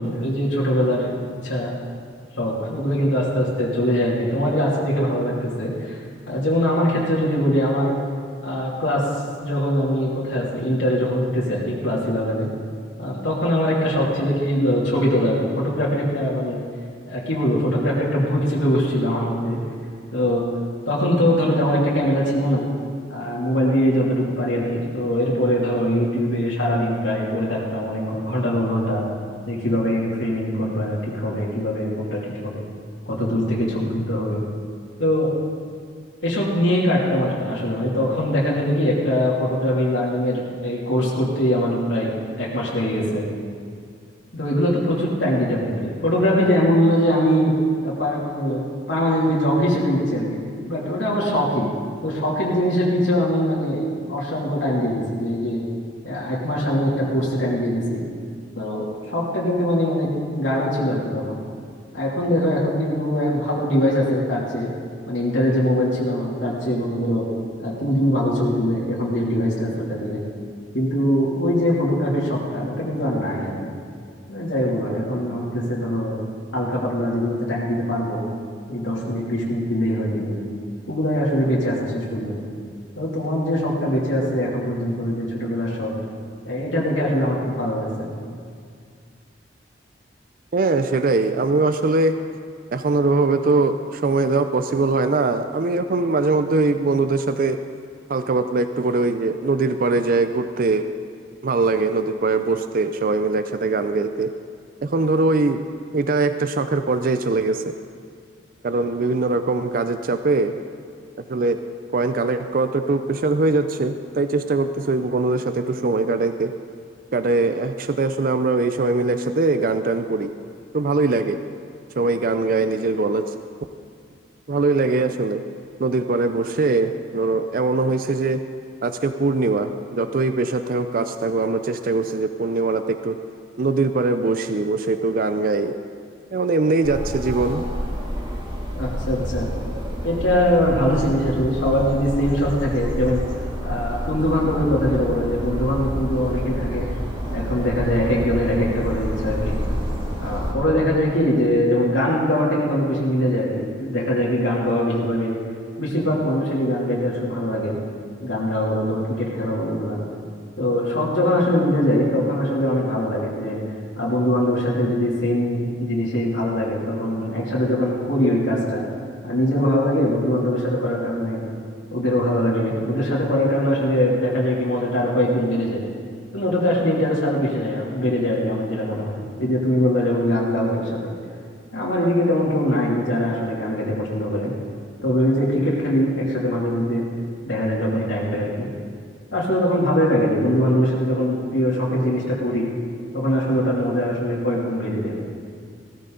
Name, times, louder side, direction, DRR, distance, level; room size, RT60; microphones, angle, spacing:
voice 1, 0.0-1.7 2.4-6.0 6.2-7.9 8.4-9.1 9.4-12.5 13.0-16.6 17.1-19.6 20.1-20.5 20.9-22.6 23.1-29.0 29.5-32.7 33.1-34.4 35.0-35.3 36.2-42.1 42.4-43.2 44.3-47.6 47.8-51.7 52.0-55.6 56.0-58.0 58.6-61.4 61.9-64.7 65.1-67.3 67.6-70.2 70.7-73.7 74.3-76.2 76.5-78.2 78.7-80.4 80.9-82.4 83.0-85.9 86.5-88.2 138.8-139.5 140.0-143.2 143.6-146.9 147.3-149.6 150.2-155.4 155.8-157.7 158.2-160.0 160.6-163.6 164.0-168.8 169.2-171.4 171.9-175.8 176.3-181.1 181.7-184.5 185.0-187.0 187.5-188.7 189.3-192.7 193.1-195.3, equal, 90° left, -5 dB, 2.7 m, -22 dB
voice 2, 90.5-92.2 92.7-97.6 98.1-100.8 101.4-104.3 104.8-105.6 105.9-107.7 108.6-110.5 111.3-111.6 111.9-116.5 117.1-120.3 120.7-121.4 122.0-123.2 124.5-125.4 125.8-128.4 128.8-133.2 133.6-135.7 136.3-137.6, right 3 dB, 50° right, 9 dB, 0.5 m, -21 dB
sound 1, 136.8-150.5, equal, 30° right, 2.4 m, -28 dB
17.0 x 13.5 x 3.9 m, 2.2 s
head